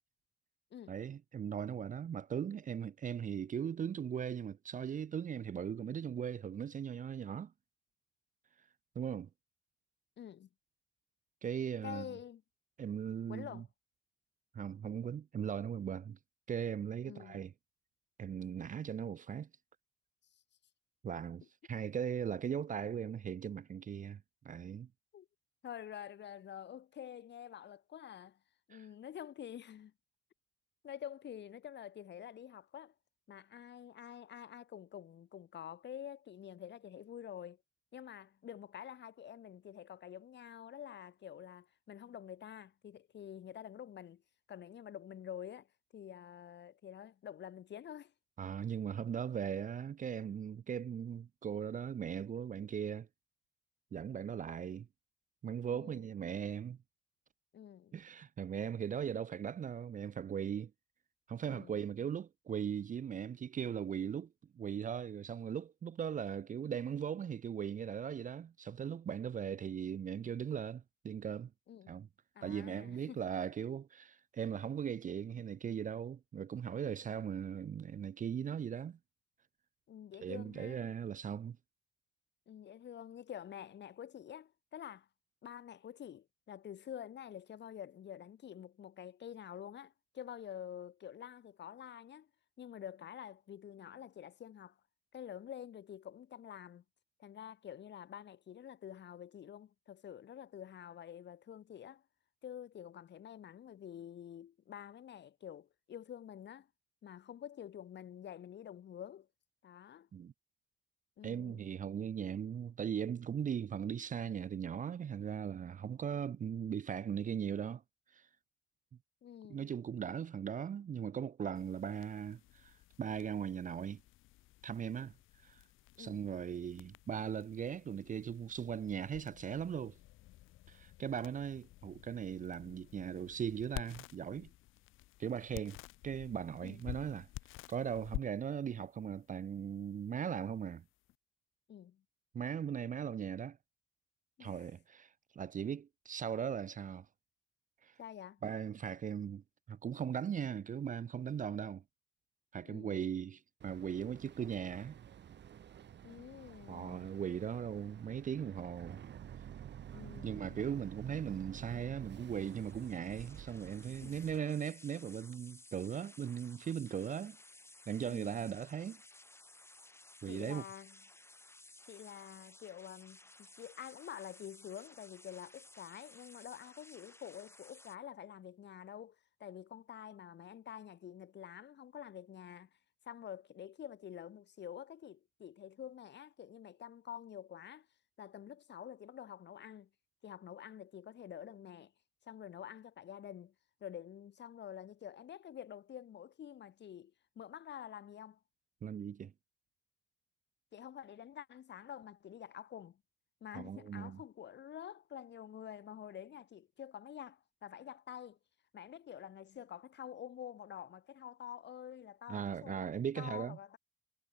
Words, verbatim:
Ừm. Đấy, em đòi nó qua đó mà tướng em em thì kiểu tướng trong quê nhưng mà so với tướng em thì bự, còn mấy đứa trong quê thường nó sẽ nhỏ nhỏ nhỏ, đúng không? Ừm. Cái ờ, Cái em quýnh luôn. không không quýnh, em lôi nó qua một bên, cái em lấy cái Ừm. tay em nã cho nó một phát, là hai cái là cái dấu tay của em nó hiện trên mặt thằng kia đấy. Thôi được rồi, được rồi, rồi, ô nghe bạo lực quá à. Ừm, nói chung thì nói chung thì nói chung là chị thấy là đi học á, mà ai ai ai ai cùng cùng cùng có cái kỷ niệm thế là chị thấy vui rồi. Nhưng mà được một cái là hai chị em mình chị thấy có cái giống nhau, đó là kiểu là mình không đụng người ta thì thì người ta đừng có đụng mình, còn nếu như mà đụng mình rồi á thì à, thì thôi đụng là mình chiến thôi. Ờ, nhưng mà hôm đó về á, cái em cái em, cô đó, đó mẹ của bạn kia dẫn bạn đó lại mắng vốn với Ừ. nhà mẹ em. Ừ. Mà mẹ em thì đó giờ đâu phạt đánh đâu, mẹ em phạt quỳ, không phải phạt Ừ. quỳ mà kiểu lúc quỳ chỉ mẹ em chỉ kêu là quỳ lúc quỳ thôi, rồi xong rồi lúc lúc đó là kiểu đang mắng vốn á thì kêu quỳ ngay tại đó vậy đó, xong tới lúc bạn đó về thì mẹ em kêu đứng lên đi ăn cơm. Ừ. Không, tại vì mẹ em À. biết là kiểu em là không có gây chuyện hay này kia gì đâu, rồi cũng hỏi là sao mà này kia với nó gì đó, Ừ, dễ thì em thương kể ha. ra là xong. Ừ, dễ thương như kiểu mẹ mẹ của chị á, tức là ba mẹ của chị là từ xưa đến nay là chưa bao giờ giờ đánh chị một một cái cây nào luôn á, chưa bao giờ. Kiểu la thì có la nhá, nhưng mà được cái là vì từ nhỏ là chị đã siêng học, cái lớn lên rồi chị cũng chăm làm, thành ra kiểu như là ba mẹ chị rất là tự hào về chị luôn, thật sự rất là tự hào và và thương chị á. Chứ chị cũng cảm thấy may mắn bởi vì ba với mẹ kiểu yêu thương mình á, mà không có chiều chuộng mình, dạy mình đi đúng hướng đó. Ừ. Em Ừ. thì hầu như nhà em, tại vì em cũng đi phần đi xa nhà từ nhỏ, cái thành ra là không có bị phạt này kia nhiều đâu, nói Ừ. chung cũng đỡ phần đó. Nhưng mà có một lần là ba ba ra ngoài nhà nội thăm em á, xong Ừ. rồi ba lên gác đồ này kia xung, xung quanh nhà thấy sạch sẽ lắm luôn, cái ba mới nói ủa cái này làm việc nhà đồ siêng dữ ta, giỏi, kiểu ba khen. Cái bà nội Ừ. mới nói là có đâu, không gầy nó đi học không à, toàn má làm không à, Ừ. má bữa nay má lau nhà đó. Thôi là chị biết sau đó là sao không? Sao vậy? Ba em phạt em cũng không đánh nha, kiểu ba em không đánh đòn đâu, phạt em Ừ. quỳ, mà quỳ ở ngoài trước cửa nhà á. Ừ. Họ quỳ đó đâu mấy tiếng đồng hồ, nhưng mà kiểu mình cũng thấy mình sai á, mình cũng quỳ nhưng mà cũng ngại, xong rồi em thấy nép nép nép nép, nép vào bên cửa, bên phía bên cửa á, làm cho người ta đỡ thấy, quỳ chị đấy một. là chị là kiểu um, chị, ai cũng bảo là chị sướng tại vì chị là út gái, nhưng mà đâu ai có nghĩ khổ của út gái là phải làm việc nhà đâu. Tại vì con trai mà mấy anh trai nhà chị nghịch lắm, không có làm việc nhà. Xong rồi đến khi mà chị lớn một xíu á, cái chị chị thấy thương mẹ á, kiểu như mẹ chăm con nhiều quá, là tầm lớp sáu là chị bắt đầu học nấu ăn. Chị học nấu ăn để chị có thể đỡ đần mẹ, xong rồi nấu ăn cho cả gia đình. Rồi đến xong rồi là như kiểu em biết cái việc đầu tiên mỗi khi mà chị mở mắt ra là làm gì không? Làm gì chị? Chị không phải đi đánh răng ăn sáng đâu, mà chị đi giặt áo quần. Ồ. Mà áo quần của rất là nhiều người, mà hồi đấy nhà chị chưa có máy giặt và phải giặt tay. Mà em biết kiểu là ngày xưa có cái thau Omo màu đỏ, mà cái thau to ơi là to, cái À, xô à em biết cái thau to đó. hoặc là to.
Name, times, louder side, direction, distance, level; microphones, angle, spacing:
voice 1, 0.9-7.5 9.0-9.3 11.4-12.1 12.8-13.6 14.5-16.2 16.5-17.5 18.2-19.5 21.0-24.9 28.7-28.9 48.4-53.1 53.9-54.9 55.4-56.8 57.9-60.7 61.3-64.3 64.5-71.5 71.9-72.1 72.4-79.0 80.2-81.6 110.1-110.3 111.2-117.8 118.1-118.3 119.5-124.0 124.6-125.1 125.4-125.6 126.0-130.0 130.7-134.5 135.2-135.8 136.0-137.3 137.7-140.8 142.3-143.6 144.4-147.1 147.8-147.9 148.4-151.8 152.5-155.0 156.7-159.0 160.2-167.4 167.9-169.0 170.2-170.6 198.8-199.3 203.5-204.2 212.3-213.6, right 8 dB, 40° right, 0.6 m, -39 dB
voice 2, 10.2-10.5 11.8-12.4 13.3-13.7 17.1-17.5 25.1-25.3 25.6-28.4 28.7-29.9 30.8-32.9 33.3-37.6 37.9-44.2 44.5-45.7 45.9-48.1 55.7-56.0 57.5-58.0 61.5-61.8 71.7-71.9 72.3-73.2 79.9-80.9 82.5-85.1 85.4-92.3 92.6-94.8 95.1-96.8 97.2-102.0 102.4-106.7 107.0-109.3 109.6-110.1 111.2-111.7 119.2-119.7 126.0-126.2 136.6-136.8 141.7-142.0 144.4-144.6 148.0-148.4 152.6-153.0 156.0-157.1 159.9-160.7 164.0-164.3 168.1-168.5 170.2-171.0 171.9-182.7 183.1-187.9 188.2-189.9 190.2-191.9 192.2-193.5 193.8-198.4 200.7-203.0 203.4-208.4 208.7-212.9 213.2-213.8, left 10 dB, 60° left, 2.7 m, -48 dB
sound 1, 121.5-141.1, left 17 dB, 90° left, 0.8 m, -52 dB
Boat Water vehicle, 153.6-164.4, right 9 dB, 60° right, 2.8 m, -51 dB
sound 2, 162.3-178.0, left 2 dB, 10° left, 5.4 m, -58 dB
cardioid pair, 90°, 20 cm